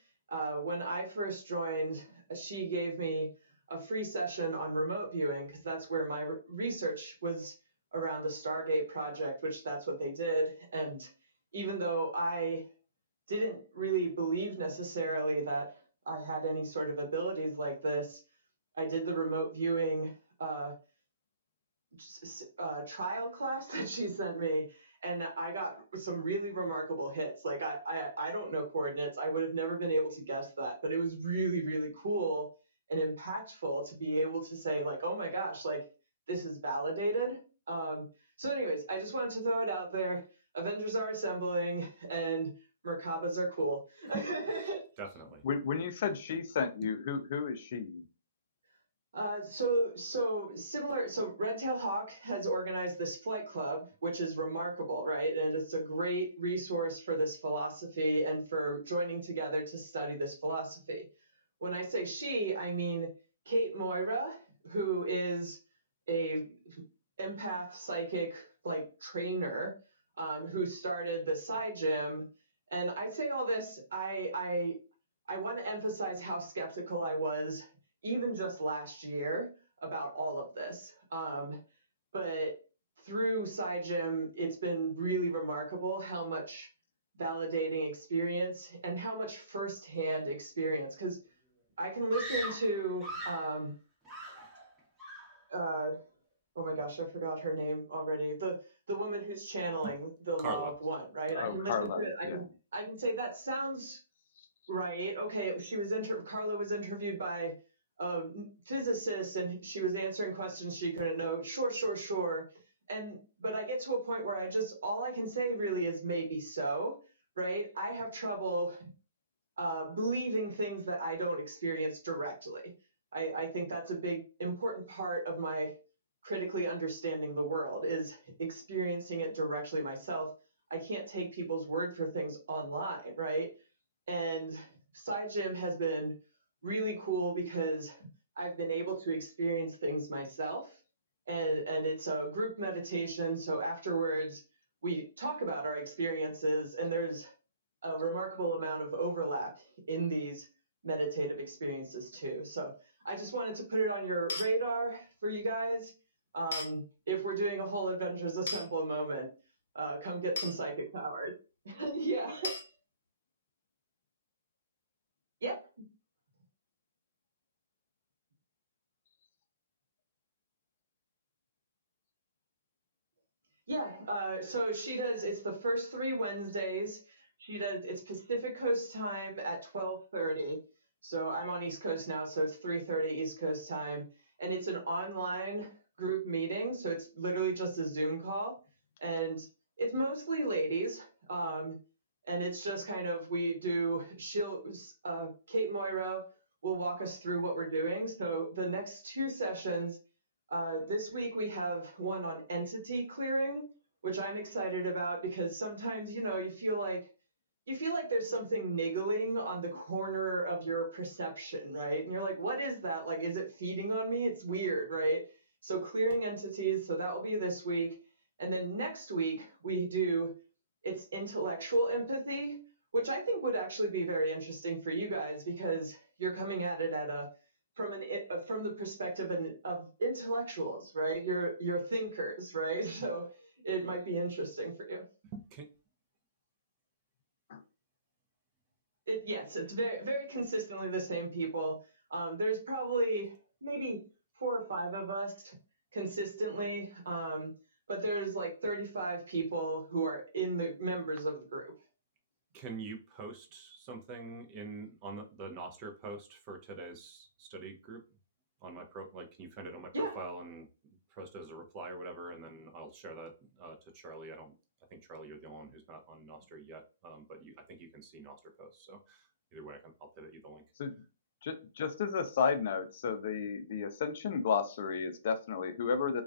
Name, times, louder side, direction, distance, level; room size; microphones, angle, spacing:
voice 1, 0.3-3.3 3.7-7.5 7.9-11.1 11.5-12.7 13.3-15.8 16.1-18.2 18.7-20.1 20.4-20.7 22.0-32.5 32.9-35.8 36.3-37.4 37.7-38.1 38.4-40.2 40.5-42.5 42.8-44.8 49.1-61.1 61.6-63.1 63.5-65.6 66.1-66.7 67.2-69.7 70.2-72.2 72.7-74.8 75.3-77.7 78.0-79.5 79.8-81.6 82.1-82.5 83.0-86.7 87.2-91.2 91.8-93.7 95.5-96.0 96.5-98.6 98.9-102.4 102.7-104.0 104.7-107.6 108.0-112.5 112.9-117.0 117.4-118.8 119.6-122.6 123.1-125.8 126.2-130.3 130.7-133.5 134.1-136.1 136.6-138.0 138.4-140.7 141.3-144.4 144.8-147.3 147.8-149.5 149.9-150.5 150.8-152.7 153.0-155.9 156.3-159.3 159.7-161.3 161.6-162.5 165.4-165.6 173.7-177.0 177.4-180.6 181.0-184.0 184.4-185.7 186.0-188.5 189.0-189.5 189.8-191.8 192.3-196.3 196.6-200.0 200.5-203.7 204.0-207.1 207.7-215.3 215.6-218.0 218.4-220.4 220.8-222.6 222.9-227.3 227.8-233.3 233.6-235.0 239.1-241.8 242.1-243.3 243.6-244.0 244.4-245.5 245.9-247.5 247.9-251.6 259.9-260.2, right 2 dB, 75° right, 1.0 m, -34 dB
voice 2, 44.1-44.7 45.0-45.4 99.8-99.9 100.4-100.7 235.3-235.7 252.5-258.0 258.6-260.7 261.1-264.5 264.9-270.6, right 3 dB, 35° right, 0.5 m, -45 dB
voice 3, 45.4-48.0 101.3-102.4 270.8-270.9 271.4-276.2, left 6 dB, 55° left, 0.4 m, -33 dB
Screaming, 92.1-93.5 94.0-94.7 95.0-95.4, right 1 dB, 15° right, 0.8 m, -40 dB
sound 1, 154.3-154.5 156.5-156.7 158.5-158.6 160.4-160.5 162.4-162.7, left 3 dB, 75° left, 0.8 m, -35 dB
2.3 x 2.3 x 2.3 m
hypercardioid pair, 135°, 0 cm